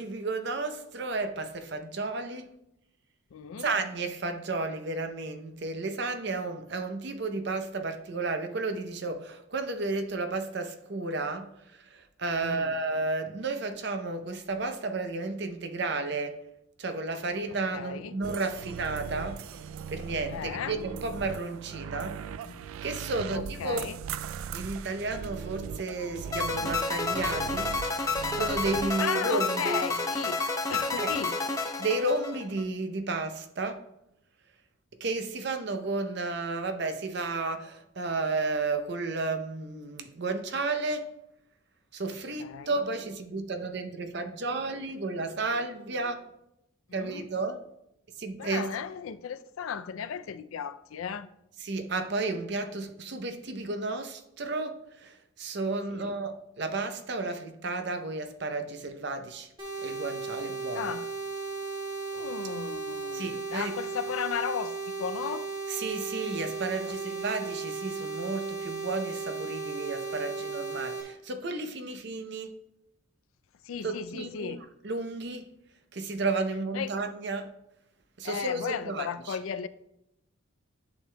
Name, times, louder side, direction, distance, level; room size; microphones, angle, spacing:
voice 1, 0.0-2.5 3.6-16.4 16.8-19.4 19.9-22.2 22.8-23.9 24.5-27.7 28.3-29.8 31.0-31.1 31.8-33.9 35.0-41.2 41.9-46.2 46.9-47.7 48.2-48.7 51.6-59.5 59.8-60.9 63.1-63.8 65.7-72.5 73.8-74.6 74.8-75.5 75.9-77.5 78.2-79.4, right 3 dB, 55° right, 0.6 m, -32 dB
voice 2, 3.3-3.7 12.4-12.7 17.7-18.1 20.3-20.8 22.5-22.6 23.3-24.0 29.0-30.4 30.7-31.4 42.4-42.7 47.0-47.3 48.4-51.3 55.9-56.1 60.7-61.1 62.1-65.5 73.6-74.6 76.7-76.9 78.2-79.7, left 7 dB, 85° left, 0.4 m, -35 dB
sound 1, 18.2-28.9, right 7 dB, 90° right, 0.3 m, -39 dB
sound 2, 26.3-32.6, left 3 dB, 15° left, 0.6 m, -30 dB
sound 3, 59.6-71.0, right 4 dB, 25° right, 1.6 m, -35 dB
10.5 x 6.5 x 2.2 m
head